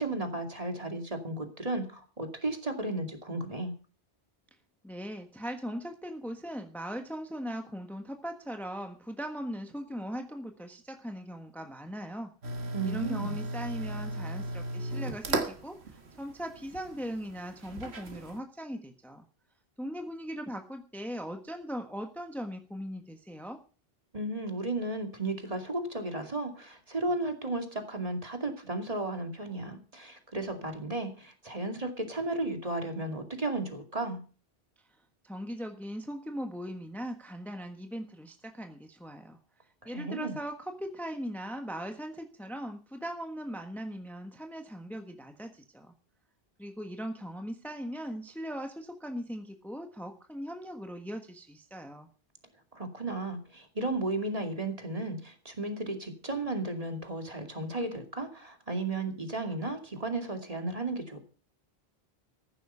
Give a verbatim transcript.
문화가 잘 자리 잡은 곳들은 어떻게 시작을 했는지 궁금해. 네, 잘 정착된 곳은 마을 청소나 공동 텃밭처럼 부담 없는 소규모 활동부터 시작하는 경우가 많아요. 이런 경험이 음, 쌓이면 자연스럽게 신뢰가 생기고 점차 비상 대응이나 정보 공유로 확장이 되죠. 동네 분위기를 바꿀 때 어쩐, 더- 어떤 점이 고민이 되세요? 음, 우리는 분위기가 소극적이라서 새로운 활동을 시작하면 다들 부담스러워하는 편이야. 그래서 말인데, 자연스럽게 참여를 유도하려면 어떻게 하면 좋을까? 정기적인 소규모 모임이나 간단한 이벤트로 시작하는 게 좋아요. 예를 그래. 들어서 커피 타임이나 마을 산책처럼 부담 없는 만남이면 참여 장벽이 낮아지죠. 그리고 이런 경험이 쌓이면 신뢰와 소속감이 생기고 더 큰 협력으로 이어질 수 있어요. 그렇구나. 이런 모임이나 이벤트는 주민들이 직접 만들면 더 잘 정착이 될까? 아니면 이장이나 기관에서 제안을 하는 게 좋을까?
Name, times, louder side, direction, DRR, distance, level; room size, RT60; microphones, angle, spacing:
voice 1, 0.0-3.7 12.7-13.3 24.1-34.2 39.8-40.3 52.7-61.2, right 2 dB, 35° right, 5 dB, 2.6 m, -34 dB
voice 2, 4.8-12.3 12.6-19.2 19.8-23.6 35.2-39.4 39.8-45.9 46.6-52.1, equal, ahead, 5 dB, 1.3 m, -39 dB
sound 1, 12.4-18.4, right 2 dB, 80° right, 1.9 m, -36 dB
15.0 x 11.0 x 5.6 m, 0.39 s
omnidirectional pair, 1.1 m